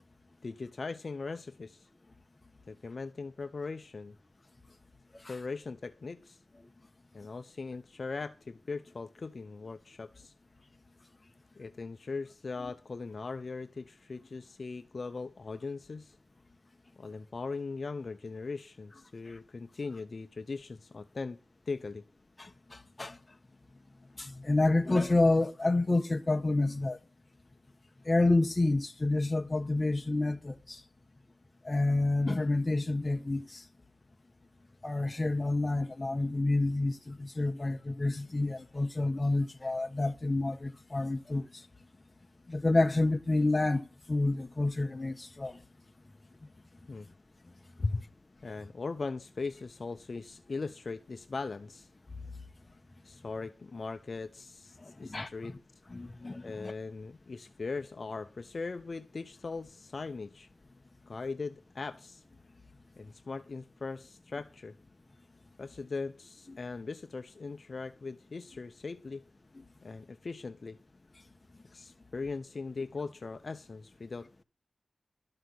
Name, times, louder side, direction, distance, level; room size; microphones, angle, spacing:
voice 1, 0.4-1.9 2.7-4.1 5.3-6.4 7.1-10.3 11.6-16.1 17.0-21.4 21.7-22.0 46.9-47.1 47.8-48.0 48.4-51.9 53.0-55.6 56.4-60.5 61.1-62.2 63.0-64.7 65.6-69.2 69.8-70.8 71.7-74.4, left 4 dB, 55° left, 0.8 m, -39 dB
voice 2, 24.2-27.0 28.1-30.8 31.6-33.6 34.8-41.4 42.5-45.6 55.0-55.3 55.9-56.7, left 2 dB, 35° left, 1.4 m, -28 dB
13.0 x 6.4 x 7.9 m
wide cardioid pair, 75°, 0 cm